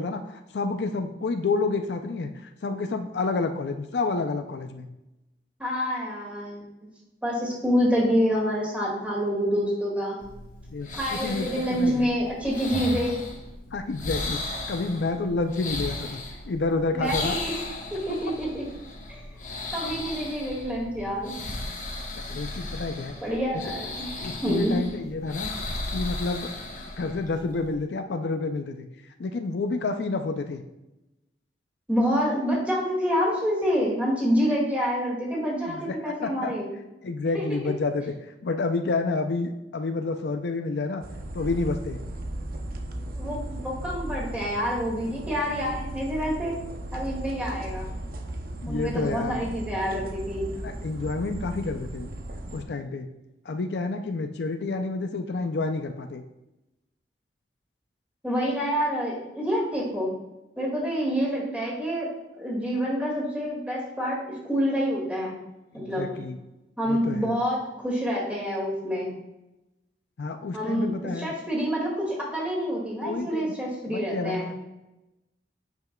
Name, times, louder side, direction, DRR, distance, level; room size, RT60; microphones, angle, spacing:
voice 1, 0.0-4.9 10.7-12.1 13.7-16.2 16.5-17.4 22.3-23.1 24.2-25.5 25.9-26.5 27.0-28.9 29.2-30.6 35.6-36.5 37.0-41.0 41.3-42.0 48.6-49.3 49.9-50.0 50.6-52.1 52.5-53.1 53.4-56.2 65.8-66.4 66.9-67.3 70.2-71.3 73.0-73.5 73.9-74.6, left 3 dB, 65° left, 7 dB, 0.4 m, -29 dB
voice 2, 5.6-6.6 7.2-10.2 10.9-13.2 16.9-17.5 17.9-18.6 19.1-19.3 19.7-21.3 23.2-24.1 24.4-24.8 31.9-36.7 37.3-37.4 43.1-43.4 43.6-46.6 46.9-47.9 48.7-50.5 58.2-60.1 60.6-62.1 62.4-64.2 64.4-65.3 65.7-66.1 66.8-69.1 70.5-70.9 71.1-74.5, equal, 10° right, -4 dB, 2.1 m, -27 dB
sound 1, 10.2-27.7, left 2 dB, 45° left, 1.0 m, -36 dB
sound 2, 41.0-52.6, right 1 dB, 55° right, 0.7 m, -36 dB
8.8 x 5.8 x 2.3 m, 0.95 s
head